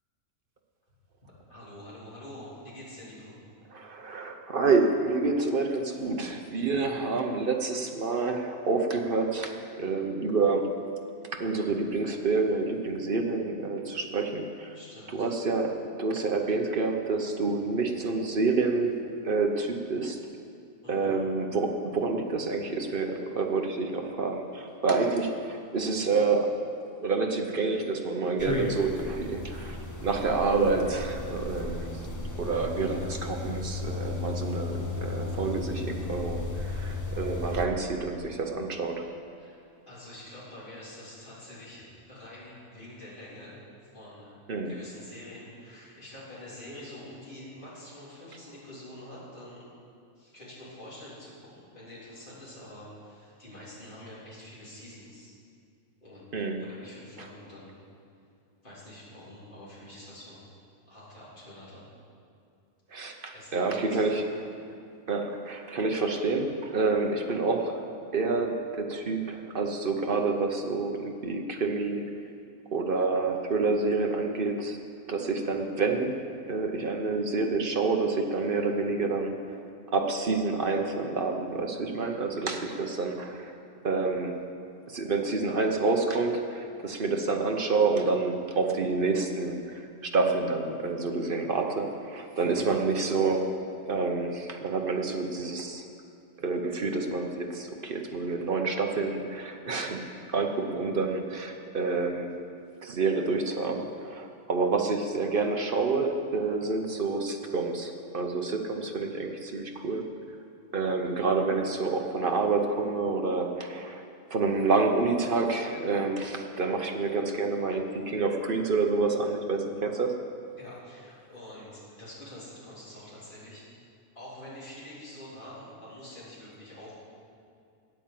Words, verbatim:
Hallo, hallo, hallo. Wie geht's dir, lieber Kumpel? Hi, mir geht's soweit ganz gut. Wir haben letztes Mal aufgehört, ähm, über unsere Lieblingsfilme, Lieblingsserien äh, zu sprechen. Du Stimmt. hast ja, du hast ja erwähnt gehabt, dass du nicht so ein Serientyp äh, Typ bist. Mhm. Ähm, wor woran liegt das eigentlich, ist mir, äh, wollte ich dich noch fragen. Weil eigentlich ist es ja relativ gängig, dass man mal gerne so irgendwie nach der Arbeit äh, oder während des Kochens äh, mal so eine äh, Folge sich irgendwo äh, mal reinzieht und sich das anschaut. Also ich glaube, bei mir ist das tatsächlich rein wegen der Länge von Hm. gewissen Serien. Ich glaube, wenn eine Serie so um die Maximum fünfzehn Episoden hat, dann könnte ich mir vorstellen, die zu gucken, wenn sie interessant ist, aber die meisten haben ja echt viele Seasons und Hm. unheimlich viele Folgen und dann weiß nicht warum, aber für mich ist das so ein harter Abtöner dann. Erst Ja, okay, kann ich, Kapitelfinale. ja, kann ich verstehen. Ähm, ich bin auch eher der Typ, also so gerade was so irgendwie Krimi oder Thriller-Serien angeht, dass ich dann, wenn äh, ich eine Serie schaue, dass ich dann mehr oder weniger dann ab Season eins dann da bin, weißt du, wie ich meine? Also, dass ich das dann, ähm, wenn Season eins rauskommt, dass ich mir das dann anschaue und dann auf die nächsten Staffeln dann äh, so gesehen warte. Dann ist man nicht so, ähm, dann hat man nicht so dieses äh, Gefühl, dass man jetzt, okay, jetzt muss ich mir neun Staffeln angucken, um dann ähm, die Serie durchzuhaben. Aber was ich sehr gerne schaue, äh, sind so Sitcoms. Also Sitcoms finde ich eigentlich ziemlich cool. Ähm, gerade wenn ich so auch von der Arbeit komme oder von einem langen Unitag, ähm, dann mache ich mir ganz gerne mal irgendwie King of Queens oder sowas an. Ich weiß nicht, kennst du das? Ja, und das Gute an Sitcoms ist auch tatsächlich, auch wenn die viele Episoden haben, man muss ja nicht wirklich aufbauen.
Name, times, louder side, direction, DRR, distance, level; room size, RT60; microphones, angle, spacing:
voice 1, 1.5-3.3 14.7-15.3 20.8-21.2 39.4-43.6 43.9-44.4 44.6-49.7 50.2-55.3 56.0-56.3 56.6-57.7 58.6-60.4 60.9-61.9 63.3-64.1 92.3-92.6 120.6-123.6 124.2-127.0, left 1 dB, 35° left, -9 dB, 3.7 m, -46 dB
voice 2, 3.7-9.5 9.8-10.7 11.3-14.7 15.1-19.0 19.2-20.2 20.9-26.5 27.0-31.9 32.4-39.0 44.5-44.7 56.3-56.6 62.9-64.2 65.1-67.8 68.1-72.1 72.7-74.8 75.1-76.1 76.5-79.4 79.9-83.5 83.8-84.4 84.9-93.5 93.9-95.8 96.4-100.0 100.3-102.3 102.8-110.1 110.7-114.0 114.3-120.1, right 3 dB, 45° right, 4 dB, 0.9 m, -28 dB
sound 1, 28.4-37.7, left 3 dB, 15° left, 0.7 m, -34 dB
9.3 x 8.8 x 7.5 m, 2.5 s
omnidirectional pair, 1.5 m